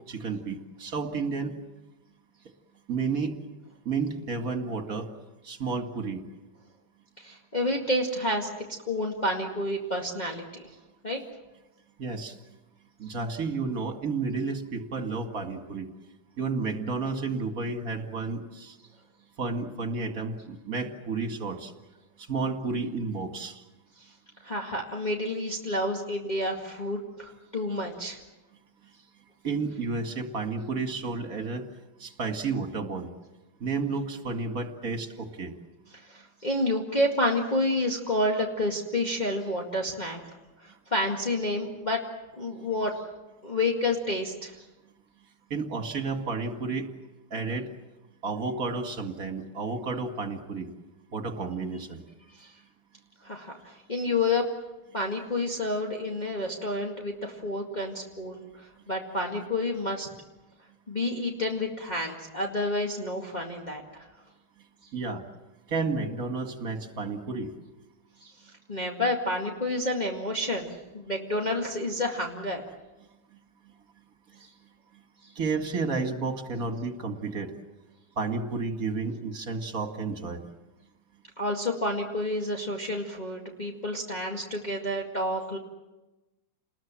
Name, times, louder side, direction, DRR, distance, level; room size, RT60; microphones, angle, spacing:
voice 1, 0.1-1.6 2.9-3.4 3.9-5.1 5.4-6.3 12.0-12.3 13.0-15.9 16.4-18.8 19.4-21.7 22.2-23.6 29.4-31.7 32.0-33.1 33.6-35.5 45.5-46.9 47.3-47.7 48.2-50.7 51.1-52.0 64.9-65.2 65.7-67.5 75.4-77.5 78.2-80.4, right 4 dB, 45° right, 5 dB, 2.5 m, -31 dB
voice 2, 7.2-8.5 8.9-10.7 11.0-11.2 24.0-24.1 24.4-28.2 35.9-40.2 40.6-42.0 42.4-42.9 43.4-44.6 52.3-52.5 53.2-54.4 54.9-60.1 60.9-64.1 68.2-72.6 74.4-74.5 75.2-75.3 81.4-85.6, left 1 dB, 20° left, -1 dB, 2.1 m, -29 dB
29.5 x 20.5 x 7.5 m, 1.1 s
omnidirectional pair, 2.2 m